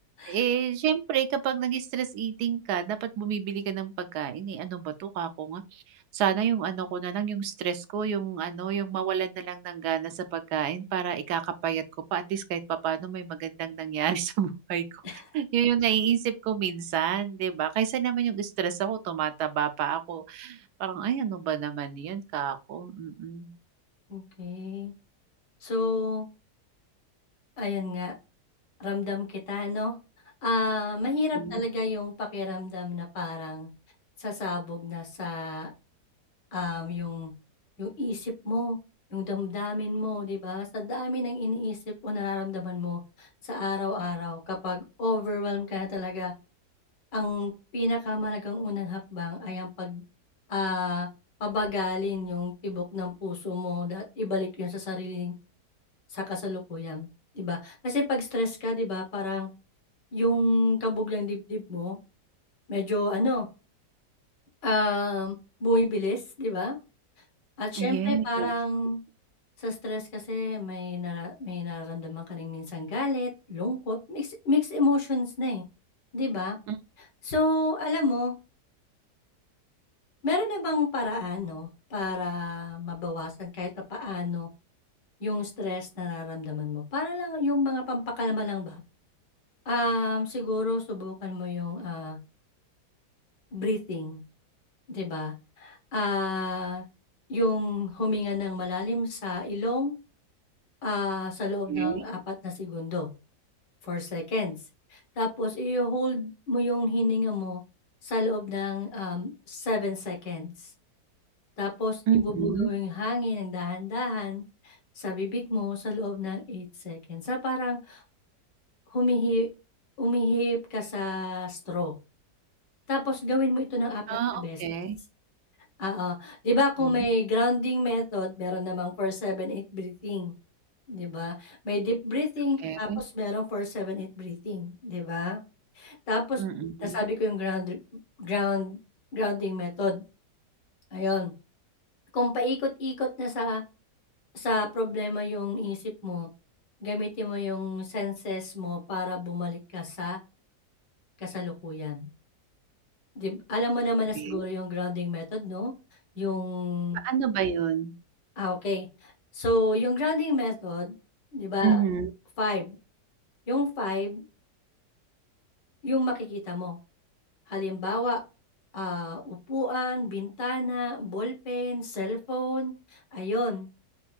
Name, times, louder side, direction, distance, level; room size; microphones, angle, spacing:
voice 1, 0.3-5.8 6.1-11.8 12.1-23.5 31.3-31.6 67.8-68.5 76.7-76.8 101.7-102.0 112.1-112.7 124.1-125.0 126.8-127.0 132.6-133.0 136.4-137.0 154.1-154.5 157.0-157.9 161.6-162.1, right 8 dB, 75° right, 1.2 m, -29 dB
voice 2, 24.1-24.9 25.6-26.3 27.6-28.1 28.8-30.0 30.4-33.7 34.2-35.7 36.5-37.3 37.8-38.8 39.1-46.3 47.1-50.0 50.5-51.1 51.4-55.3 56.1-57.1 57.3-59.5 60.1-62.0 62.7-63.5 64.6-65.3 65.6-66.8 67.6-69.0 69.6-75.6 76.1-76.6 77.2-78.4 80.2-84.5 85.2-88.8 89.7-92.2 93.5-94.2 94.9-95.3 95.6-96.8 97.3-99.9 100.8-103.1 103.9-104.6 104.9-107.6 108.0-110.7 111.6-118.0 118.9-119.5 120.0-121.9 122.9-124.0 124.3-124.6 125.8-130.3 130.9-135.4 135.8-136.4 136.8-137.8 138.2-138.8 139.1-140.0 140.9-141.3 142.1-143.6 144.3-146.3 146.8-150.2 151.2-152.1 153.2-155.7 156.2-157.0 158.4-160.9 161.3-161.8 162.4-162.8 163.5-164.2 165.8-166.8 167.5-168.2 168.7-173.7, left 2 dB, 85° left, 2.1 m, -29 dB
6.8 x 2.6 x 2.3 m
omnidirectional pair, 1.8 m